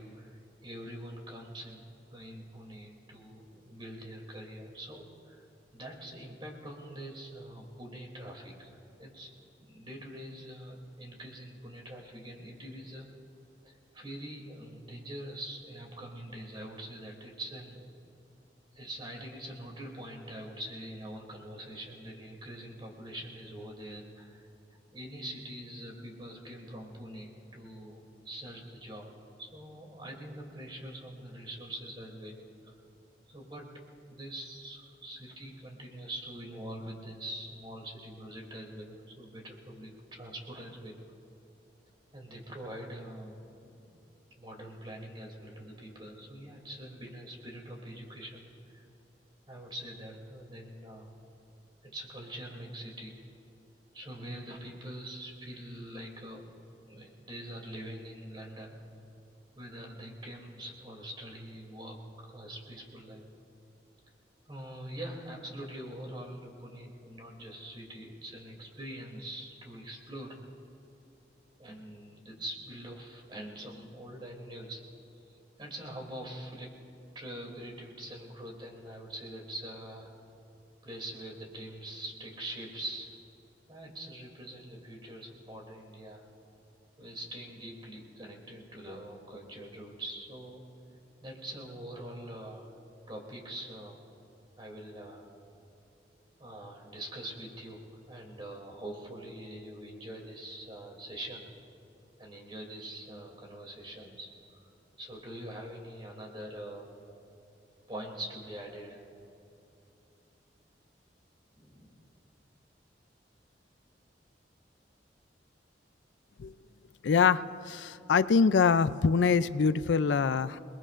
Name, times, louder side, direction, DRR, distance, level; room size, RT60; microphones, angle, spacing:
voice 1, 0.0-1.8 2.1-5.4 5.7-9.3 9.6-13.1 13.6-17.9 18.7-24.5 24.9-32.7 33.3-33.7 34.0-41.0 42.1-44.0 44.4-48.8 49.5-51.1 51.9-53.2 53.9-56.4 56.9-58.8 59.5-63.2 64.5-70.4 71.6-74.8 75.1-76.7 77.1-80.1 80.8-83.1 83.7-86.2 87.0-90.6 91.2-92.7 93.1-94.0 94.6-95.3 96.4-101.5 102.2-104.7 105.0-106.9 107.9-109.0 111.5-112.0, right 1 dB, 30° right, 0 dB, 2.8 m, -44 dB
voice 2, 117.0-120.6, left 5 dB, 85° left, 14 dB, 0.4 m, -24 dB
28.5 x 20.0 x 2.5 m, 2.9 s
head